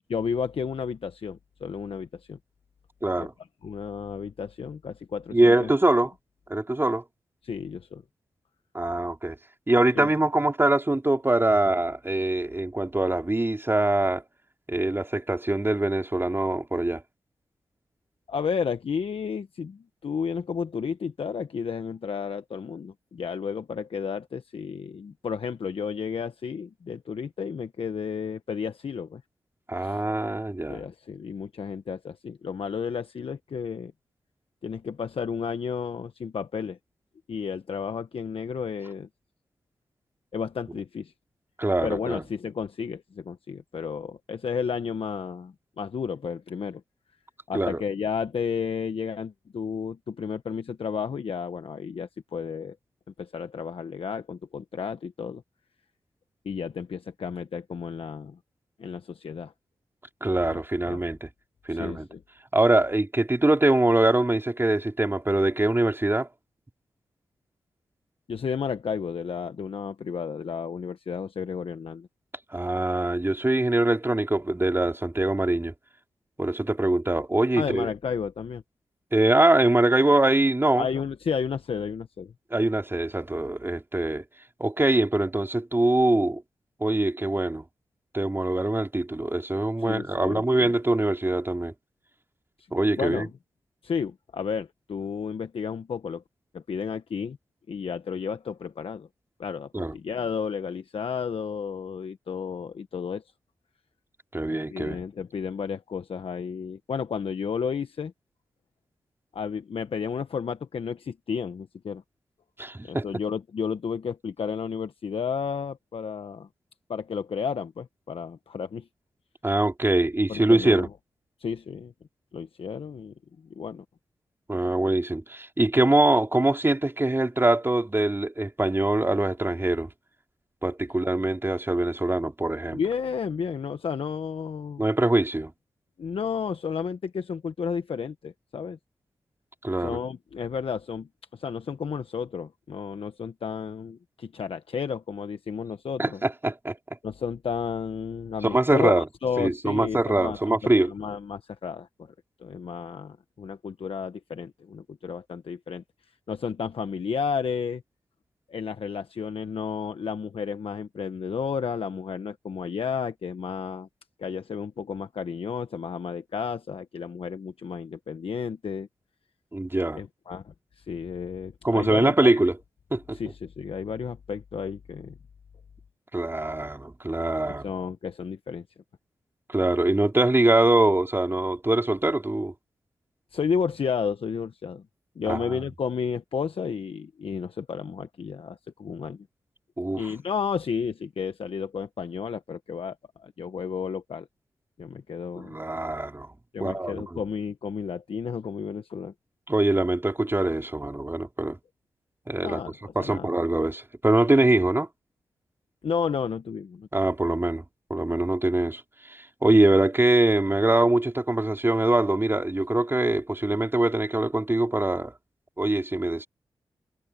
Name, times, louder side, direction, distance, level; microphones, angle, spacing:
voice 1, 0.1-2.4 3.2-3.3 3.6-5.7 7.4-8.0 9.9-10.1 18.3-29.2 29.8-30.0 30.7-33.9 34.6-36.8 37.3-39.1 40.3-41.1 41.8-46.8 47.5-52.8 53.2-55.4 56.4-58.4 58.8-59.5 60.5-60.6 60.9-61.0 61.7-62.2 68.3-72.1 77.6-78.6 80.8-82.3 89.8-90.7 92.6-92.7 93.0-93.3 93.8-96.2 96.5-97.4 97.7-99.1 99.4-103.2 104.7-108.1 109.3-112.0 112.8-116.5 116.9-118.9 120.3-120.9 121.4-121.9 122.3-123.1 123.5-123.8 132.7-134.8 136.0-138.8 139.8-146.2 147.0-150.6 150.8-152.1 152.4-155.8 156.3-157.8 158.5-163.9 164.2-168.9 169.9-172.4 173.1-175.2 177.5-178.7 183.3-184.8 185.1-189.3 190.0-194.3 194.8-195.6 196.5-199.1 202.4-203.3 205.8-206.9, left 6 dB, 70° left, 1.1 m, -32 dB
voice 2, 3.0-3.3 5.3-6.1 6.5-7.0 8.7-9.4 9.7-14.2 14.7-17.0 29.7-30.8 41.6-42.2 47.5-47.8 60.2-61.3 61.7-62.1 62.5-66.3 72.5-75.7 76.4-77.9 79.1-80.9 82.5-84.2 84.6-86.4 86.8-87.7 88.1-91.7 92.7-93.3 99.7-99.9 104.3-105.0 112.6-113.1 119.4-120.9 124.5-129.9 130.6-132.8 134.8-135.5 139.6-140.0 146.0-146.8 148.4-149.0 149.4-150.9 169.5-170.0 171.6-172.6 172.9-173.2 176.1-177.7 179.5-182.5 185.3-185.6 189.8-190.1 195.4-196.3 196.6-197.2 199.5-201.6 202.3-202.6 203.0-204.9 206.9-207.6 207.9-215.1 215.6-216.3, right 2 dB, 25° right, 4.1 m, -23 dB
cardioid pair, 45°, 10 cm